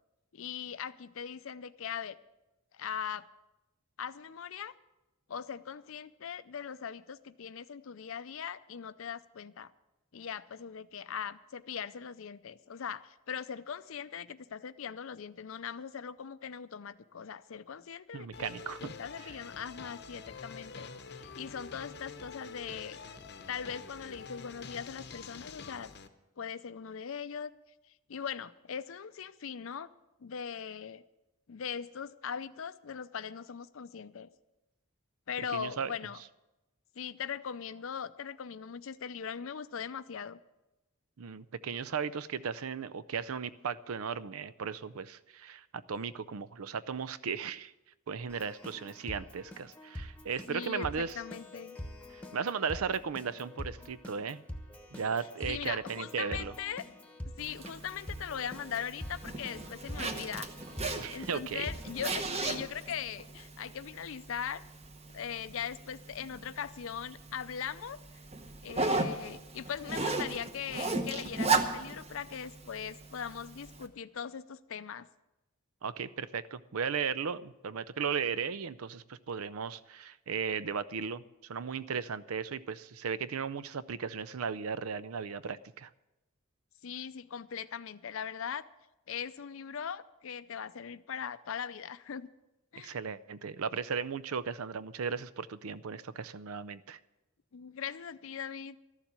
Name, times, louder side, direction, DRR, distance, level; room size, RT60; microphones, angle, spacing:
voice 1, 0.3-2.2 2.7-3.3 4.0-4.7 5.3-9.7 10.1-18.5 18.8-20.9 21.2-23.0 23.5-25.9 26.4-27.5 28.1-29.9 30.2-31.0 31.5-34.3 35.3-36.2 37.0-40.4 50.5-51.8 55.5-56.8 57.4-60.5 61.1-64.6 65.1-68.0 68.6-75.1 86.8-88.7 89.1-92.3 92.7-93.0 97.5-98.8, left 7 dB, 70° left, 14 dB, 0.5 m, -40 dB
voice 2, 18.1-18.9 35.5-35.9 41.2-47.7 48.1-51.2 52.3-54.4 54.9-56.5 61.0-61.7 75.8-85.9 92.8-97.0, right 6 dB, 80° right, 17 dB, 0.5 m, -36 dB
sound 1, 18.3-26.1, left 5 dB, 50° left, 0.8 m, -47 dB
Keyboard (musical), 48.3-62.6, left 1 dB, 5° left, 1.1 m, -45 dB
Zipper (clothing), 57.4-73.9, right 3 dB, 30° right, 0.9 m, -37 dB
13.0 x 7.3 x 9.6 m, 1.0 s
head